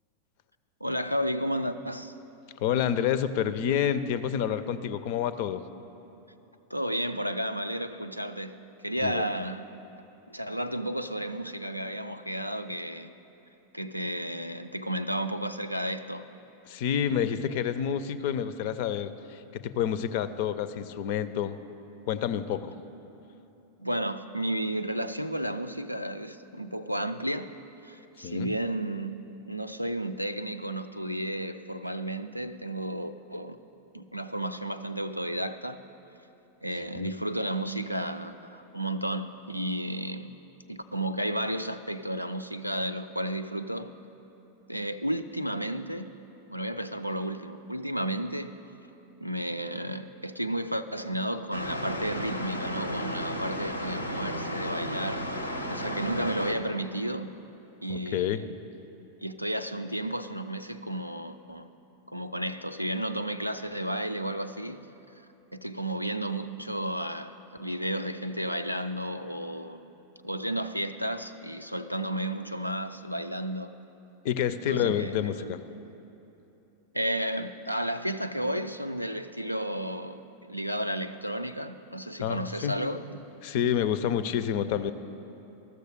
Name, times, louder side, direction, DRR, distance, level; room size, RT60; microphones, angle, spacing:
voice 1, 0.8-2.1 6.7-9.7 10.3-13.1 13.7-16.3 23.8-27.5 27.8-33.6 33.9-35.8 36.6-40.3 40.7-43.9 44.7-46.1 46.5-48.5 49.2-55.3 55.7-57.3 57.8-58.5 59.2-61.7 62.1-64.9 65.5-69.9 70.2-73.7 74.7-75.5 76.9-80.2 80.5-83.3, right 1 dB, 90° right, 10 dB, 0.4 m, -32 dB
voice 2, 2.6-5.6 9.0-9.2 16.7-21.6 22.1-22.8 28.2-28.5 37.0-37.1 57.9-58.4 74.2-75.6 82.2-82.7 83.4-84.9, left 9 dB, 50° left, 13 dB, 0.5 m, -28 dB
sound 1, 51.5-56.5, equal, 90° left, 0.8 m, -33 dB
13.5 x 6.6 x 6.5 m, 3.0 s
figure-of-eight pair, 90°, 0 cm